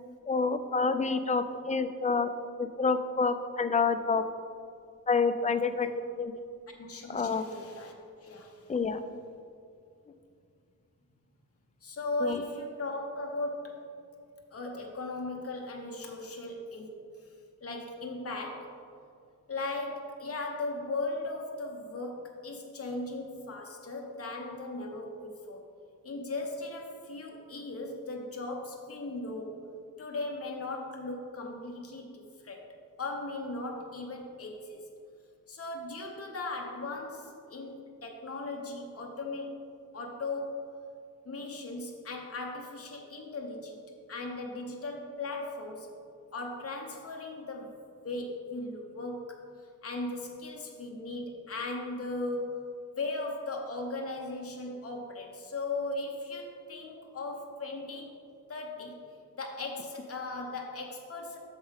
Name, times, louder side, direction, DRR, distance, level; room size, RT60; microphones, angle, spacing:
voice 1, 0.3-2.3 2.6-4.2 5.1-6.4 7.1-7.4 8.7-9.0 12.2-12.4, left 4 dB, 25° left, 9 dB, 0.3 m, -28 dB
voice 2, 6.7-7.9 8.2-8.7 11.8-13.8 14.5-17.3 17.6-18.7 19.5-25.7 26.0-29.6 30.0-34.8 35.5-40.7 41.2-43.8 44.1-45.9 46.3-49.4 49.8-52.6 53.0-58.2 58.5-59.1 59.4-61.4, left 2 dB, 45° left, 1 dB, 0.9 m, -38 dB
8.8 x 6.3 x 3.5 m, 2.4 s
wide cardioid pair, 120°, 33 cm